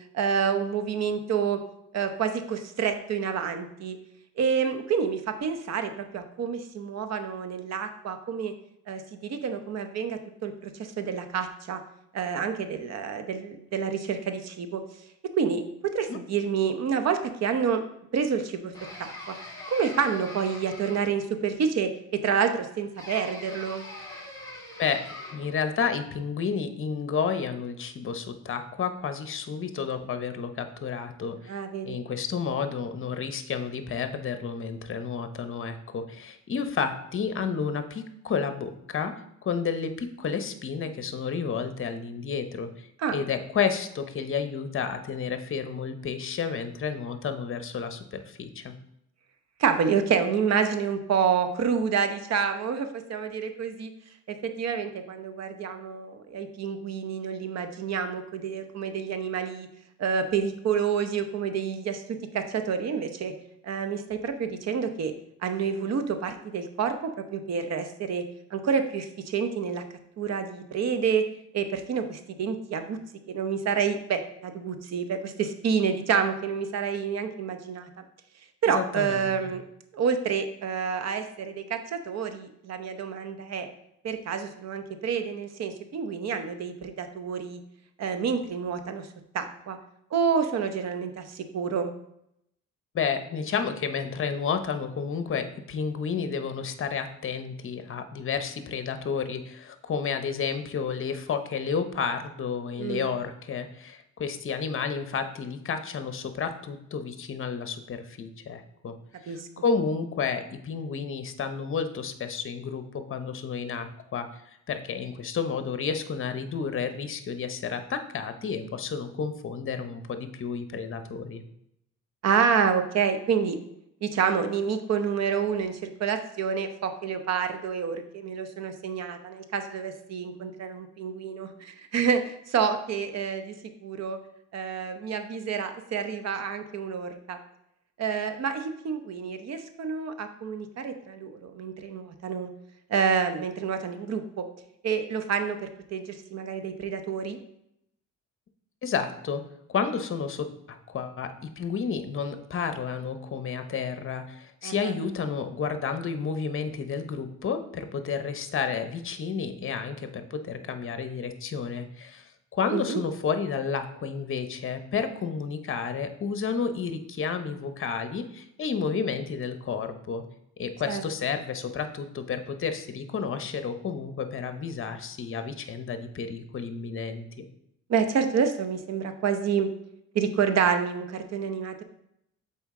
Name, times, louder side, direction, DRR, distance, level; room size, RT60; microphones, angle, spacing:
voice 1, 0.1-1.6 1.9-4.0 4.4-8.5 8.9-11.8 12.1-14.8 15.4-17.8 18.1-18.7 19.0-19.4 19.7-23.8 31.5-32.0 43.0-43.2 49.6-53.9 54.3-59.7 60.0-62.0 62.3-63.3 63.6-65.1 65.4-68.2 68.5-69.8 70.2-71.2 71.5-73.0 73.3-77.9 78.6-79.7 79.9-83.7 84.0-87.6 88.0-89.1 89.3-89.8 90.1-91.9 102.8-103.1 109.3-109.5 122.2-123.6 124.0-133.5 133.8-134.2 134.5-137.4 138.0-142.5 142.9-144.4 144.8-147.4 154.6-154.9 162.7-163.0 170.9-171.0 177.9-179.7 180.1-181.8, right 6 dB, 60° right, 8 dB, 0.9 m, -28 dB
sound 1, 18.7-21.3 23.0-25.6, left 2 dB, 10° left, 2.6 m, -42 dB
voice 2, 24.8-31.6 31.8-48.8 78.7-79.3 92.9-109.0 109.2-114.4 114.7-121.4 148.8-149.4 149.7-170.2 170.6-177.5, left 6 dB, 45° left, 9 dB, 0.8 m, -31 dB
7.0 x 4.4 x 3.7 m, 0.77 s
cardioid pair, 90°, 30 cm